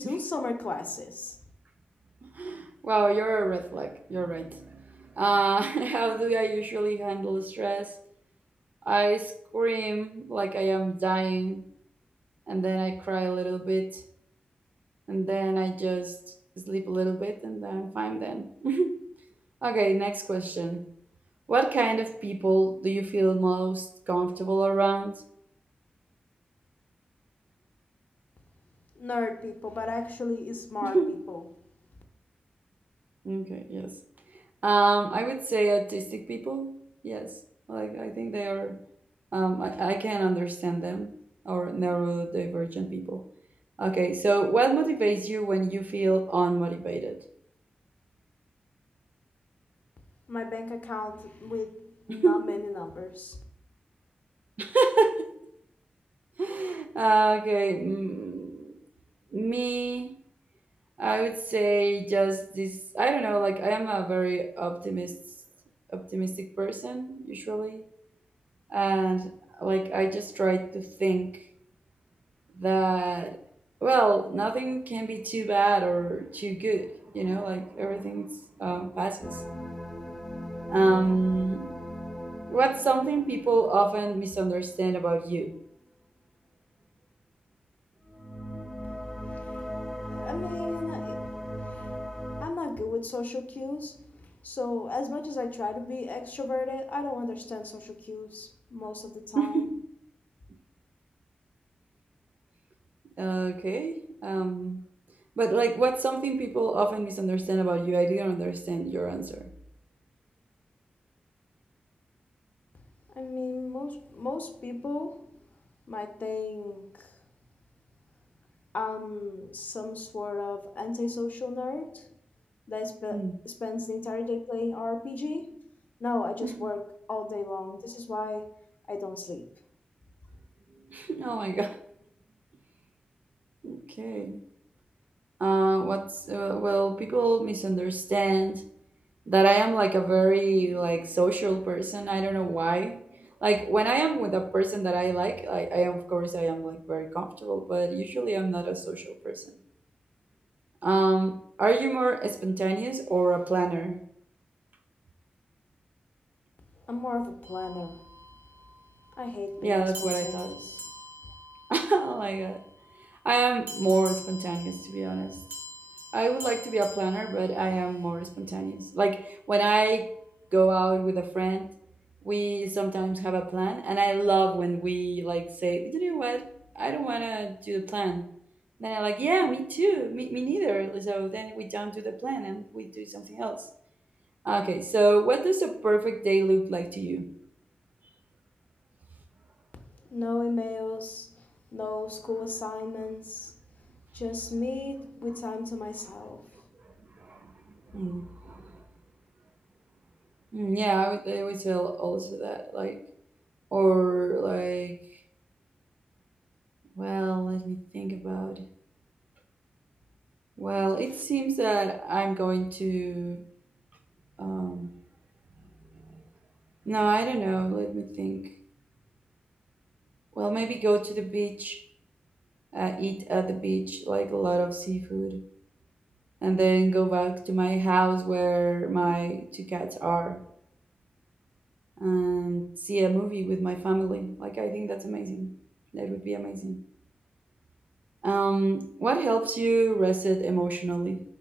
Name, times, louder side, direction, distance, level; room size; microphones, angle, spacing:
voice 1, 0.0-1.4 29.0-31.5 50.3-53.4 89.3-89.6 90.0-91.2 91.6-91.9 92.4-99.7 113.2-115.3 115.9-117.2 118.7-122.1 122.7-125.6 126.0-128.5 128.9-129.5 156.9-158.1 159.2-160.9 190.1-191.4 191.7-193.5 194.1-196.5 211.1-211.2, left 3 dB, 55° left, 0.5 m, -34 dB
voice 2, 2.2-8.0 8.9-11.6 12.5-14.0 15.1-16.2 16.6-19.0 19.6-20.8 21.5-25.2 30.8-31.2 33.2-33.9 34.6-36.8 37.0-37.4 37.7-38.8 39.3-41.1 41.4-43.2 43.8-47.2 52.1-52.6 54.6-55.2 56.4-58.8 59.3-60.2 61.0-65.2 65.9-67.8 68.7-71.4 72.5-73.4 73.8-78.3 78.6-79.4 80.7-81.7 82.5-85.5 99.4-99.7 103.2-104.8 105.4-109.5 123.1-123.3 126.4-126.7 130.9-131.8 133.6-134.4 135.4-138.6 139.3-149.4 150.8-154.0 159.6-160.5 161.7-162.6 163.2-165.4 166.1-170.1 170.5-171.7 172.2-176.5 176.8-178.3 178.8-183.7 184.4-187.3 197.2-197.5 197.9-198.8 200.5-203.0 203.7-205.0 207.0-208.6 210.6-213.4 214.4-214.9 216.0-216.2 216.9-218.5 220.4-221.8 222.7-225.4 226.4-230.4 232.0-235.5 235.9-236.8 238.2-241.2, right 3 dB, 55° right, 0.4 m, -27 dB
sound 1, 79.2-85.2 88.0-92.5, equal, ahead, 0.5 m, -38 dB
sound 2, 157.4-158.7 159.9-162.6 163.7-168.2, equal, 85° right, 0.8 m, -43 dB
3.7 x 2.2 x 4.3 m
wide cardioid pair, 100°, 3 cm